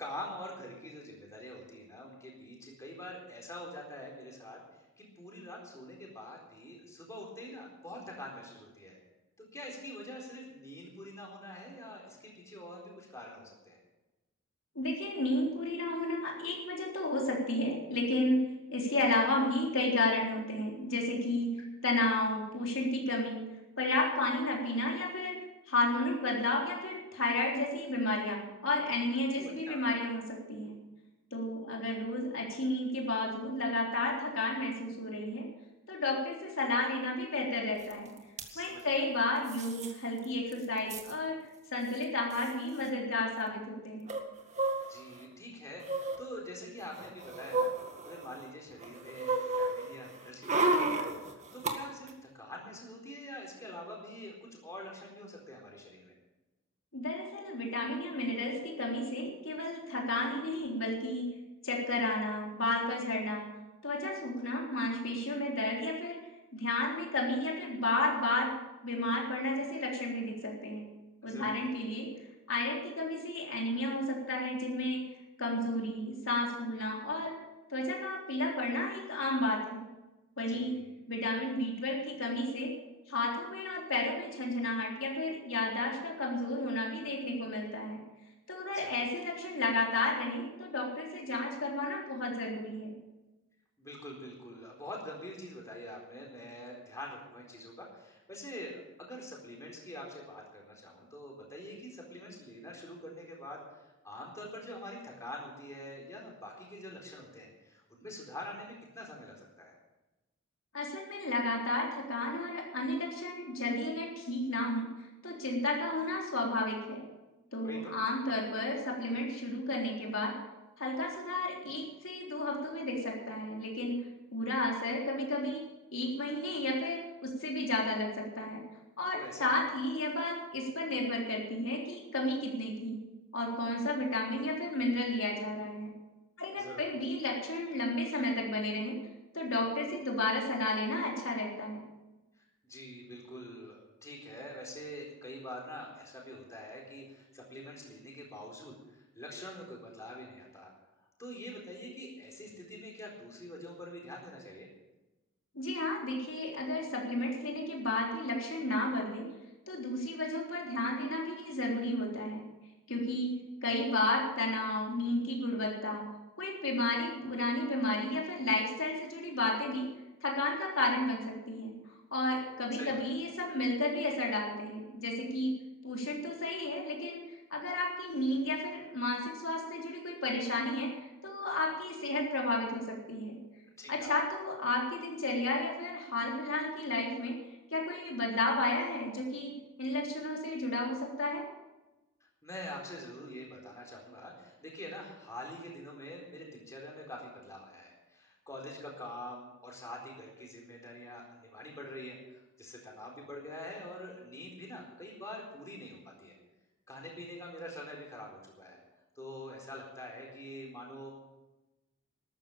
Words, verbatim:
काम और घर की जो जिम्मेदारियां होती है ना उनके बीच कई बार ऐसा हो जाता है मेरे साथ कि पूरी रात सोने के बाद भी सुबह उठते ही ना बहुत थकान महसूस होती है। तो क्या इसकी वजह सिर्फ नींद पूरी ना होना है या इसके पीछे और भी कुछ कारण हो सकते हैं? देखिए, नींद पूरी ना होना एक वजह तो हो सकती है, लेकिन इसके अलावा भी कई कारण होते हैं, जैसे कि तनाव, पोषण की कमी, पर्याप्त पानी न पीना या फिर हार्मोनल बदलाव या फिर थायराइड जैसी बीमारियां और एनीमिया ओह जैसी भी अच्छा। बीमारियां हो सकती हैं। तो अगर रोज अच्छी नींद के बावजूद लगातार थकान महसूस हो रही है, तो डॉक्टर से सलाह लेना भी बेहतर रहता है। वहीं समझ गया। कई बार योग, हल्की एक्सरसाइज और संतुलित आहार भी मददगार साबित होते हैं। जी ठीक है। तो जैसे कि आपने अभी बताया ना, अगर मान लीजिए शरीर में विटामिन या मिनरल्स की कमी हो जाए तो क्या सिर्फ थकान महसूस होती है या इसके अलावा भी कुछ और लक्षण भी हो सकते हैं हमारे शरीर में? दरअसल विटामिन या मिनरल्स की कमी से केवल थकान ही नहीं बल्कि चक्कर आना, बाल का झड़ना, त्वचा सूखना, मांसपेशियों में दर्द या फिर ध्यान में कमी या फिर बार बार बीमार पड़ना जैसे लक्षण भी दिख सकते हैं। जरूर। उदाहरण के लिए आयरन की कमी से एनीमिया हो सकता है, जिनमें कमजोरी, सांस फूलना और त्वचा का पीला पड़ना एक आम बात है। जी। वहीं विटामिन बी ट्वेल्व की कमी से हाथों में और पैरों में झंझनाहट या फिर याददाश्त का कमजोर होना भी देखने को मिलता है। तो अगर अच्छा। ऐसे लक्षण लगातार रहें तो डॉक्टर से जांच करवाना बहुत जरूरी है। बिल्कुल, बिल्कुल। बहुत गंभीर चीज़ बताई आपने, मैं ध्यान रखूँगा इन चीज़ों का। वैसे अगर सप्लीमेंट्स की आपसे बात करना चाहूँ, तो बताइए कि सप्लीमेंट्स लेना शुरू करने के बाद आम तौर पर जो हमारी थकान होती है या बाकी के जो लक्षण होते हैं, उनमें सुधार आने में कितना समय लग सकता है? असल में लगातार थकान और अन्य लक्षण जल्दी अगर ठीक ना हो तो चिंता का होना स्वाभाविक है। तो वही तो। आमतौर पर सप्लीमेंट शुरू करने के बाद हल्का सुधार एक से दो हफ्तों में दिख सकता है, लेकिन पूरा असर कभी-कभी एक महीने या फिर उससे भी ज्यादा लग सकता है। और ओह! ऐसा? साथ ही यह बात इस पर निर्भर करती है कि कमी कितने की और कौन सा विटामिन या फिर मिनरल लिया जा रहा है। और अगर फिर ज़रूर। भी लक्षण लंबे समय तक बने रहें तो डॉक्टर से दोबारा सलाह लेना अच्छा रहता है। जी, बिल्कुल, ठीक है। वैसे कई बार ना ऐसा भी होता है कि सप्लीमेंट्स लेने के बावजूद लक्षणों में कोई बदलाव ही नहीं आता। तो ये बताइए कि ऐसी स्थिति में क्या दूसरी वजहों पर भी ध्यान देना चाहिए? जी हाँ, देखिए, अगर सप्लीमेंट्स लेने के बाद भी लक्षण ना बदले तो दूसरी वजहों पर ध्यान देना भी जरूरी होता है, क्योंकि कई बार तनाव, नींद की गुणवत्ता, कोई बीमारी, पुरानी बीमारी या फिर लाइफस्टाइल से जुड़ी बातें भी थकान का कारण बन सकती हैं। और सही कभी-कभी बात है। ये सब मिलकर भी असर डालते हैं, जैसे कि पोषण तो सही है, लेकिन अगर आपकी नींद या फिर मानसिक स्वास्थ्य से जुड़ी कोई परेशानी है तो आपकी सेहत प्रभावित हो सकती है। ठीक कहा। अच्छा, तो आपकी दिनचर्या या फिर हाल-फिलहाल की लाइफ में क्या कोई बदलाव आया है जो कि इन लक्षणों से जुड़ा हो सकता है? मैं आपसे ज़रूर ये बताना चाहूँगा। देखिए ना, हाल ही के दिनों में मेरे दिनचर्या में काफ़ी बदलाव आया है। कॉलेज का काम और साथ ही घर की ज़िम्मेदारियाँ निभानी पड़ रही हैं, जिससे तनाव भी बढ़ गया है और नींद भी ना कई बार पूरी नहीं हो पाती है। खाने-पीने का मेरा समय भी खराब हो चुका है। तो ऐसा लगता है कि मानो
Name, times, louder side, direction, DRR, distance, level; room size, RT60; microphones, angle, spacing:
voice 1, 0.0-9.0 9.4-13.8 29.4-29.8 38.5-39.0 44.9-47.7 48.0-56.1 71.2-71.6 80.5-80.9 88.7-88.9 93.8-109.8 117.6-117.9 129.1-129.5 136.5-136.9 142.3-150.7 151.2-154.7 172.7-173.2 183.8-184.2 192.4-206.3 206.9-208.8 209.2-211.1, left 1 dB, 15° left, -1 dB, 4.2 m, -46 dB
voice 2, 14.8-23.4 23.8-25.4 25.7-30.8 31.3-35.5 35.9-38.1 38.6-41.4 41.7-44.1 56.9-61.3 61.6-63.4 63.8-66.2 66.5-68.6 68.8-70.9 71.2-72.1 72.5-75.0 75.4-77.3 77.7-79.8 80.4-80.8 81.1-82.7 83.1-88.0 88.5-92.9 110.7-117.0 117.5-120.3 120.8-125.6 125.9-128.6 129.0-133.0 133.3-135.9 136.4-139.0 139.3-141.8 155.5-159.3 159.7-162.4 162.9-166.0 166.4-169.9 170.2-175.5 175.8-177.2 177.5-183.4 183.9-187.4 187.7-189.5 189.8-191.4, left 2 dB, 80° left, -1 dB, 3.8 m, -32 dB
sound 1, 37.9-38.0 38.2-38.5 39.5-39.9 40.2-40.3 40.5-41.1 42.0-42.1 42.3-42.5 44.1-45.2 45.8-46.2 46.8-48.4 48.8-51.7 52.1-52.2, right 2 dB, 35° right, 1.9 m, -32 dB
13.5 x 13.0 x 7.1 m, 1.0 s
head